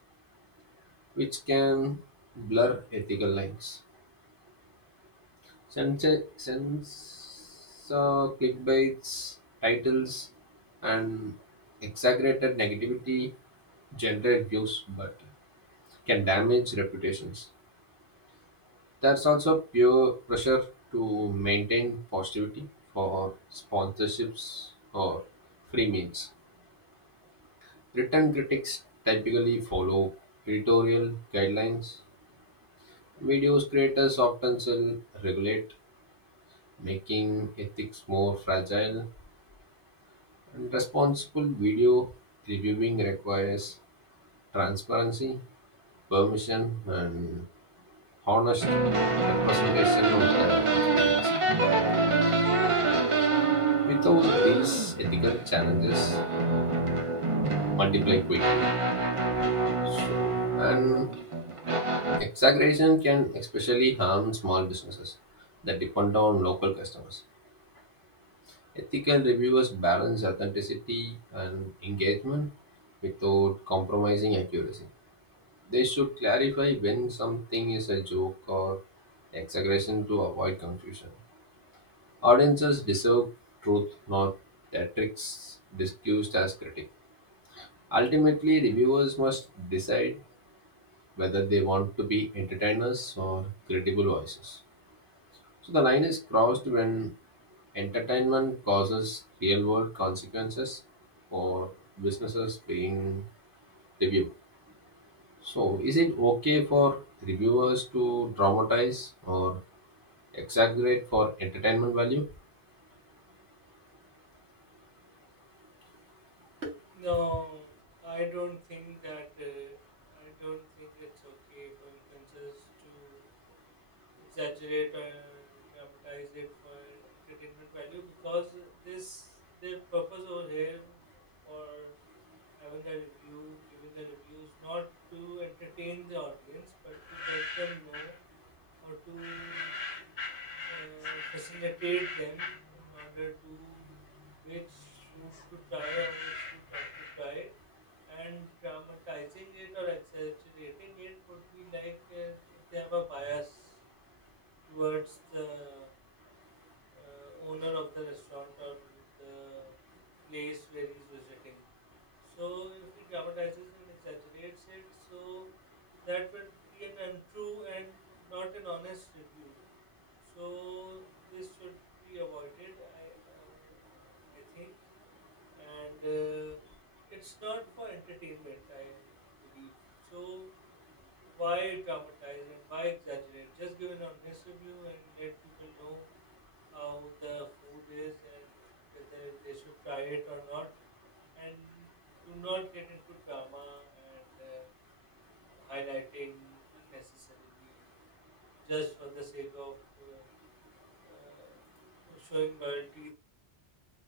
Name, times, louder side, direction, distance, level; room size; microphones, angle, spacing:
voice 1, 1.2-2.0 2.3-3.8 5.8-9.3 9.6-10.3 10.8-11.3 11.8-13.3 13.9-15.1 16.1-17.5 19.0-22.7 22.9-25.2 25.7-26.3 27.6-28.8 29.0-30.1 30.5-32.0 33.2-35.6 36.8-39.0 40.5-42.1 42.4-43.7 44.5-45.4 46.1-47.4 48.2-48.6 49.3-51.3 52.1-52.4 53.7-56.2 57.8-58.7 59.8-61.1 62.2-65.1 65.6-67.2 68.7-72.5 73.0-74.9 75.7-78.8 79.3-81.1 82.2-83.3 83.6-84.3 84.7-86.7 87.5-90.2 91.2-94.6 95.6-97.1 97.7-100.8 101.3-101.7 102.0-103.2 104.0-104.3 105.4-109.6 110.3-112.3, equal, 20° right, 0.8 m, -27 dB
sound 1, 48.6-62.2, right 3 dB, 50° right, 0.4 m, -26 dB
voice 2, 116.6-117.7 118.0-119.8 120.1-123.2 124.3-129.3 129.6-131.9 132.6-138.1 138.8-139.8 140.7-143.9 144.4-146.9 147.2-147.5 148.1-153.7 154.7-155.9 156.9-159.7 160.3-161.6 162.4-165.5 166.0-169.6 170.3-174.7 175.6-176.6 177.1-179.1 179.5-179.7 180.1-180.5 181.4-185.3 185.6-186.1 186.7-188.4 188.9-190.7 191.3-191.9 192.2-194.7 195.5-197.9 198.7-200.2 201.0-201.6 202.0-203.1, equal, 80° right, 1.5 m, -41 dB
sound 2, 136.9-138.2 139.2-143.4 143.8-147.5, left 4 dB, 75° left, 1.0 m, -41 dB
3.8 x 2.3 x 2.2 m
omnidirectional pair, 1.1 m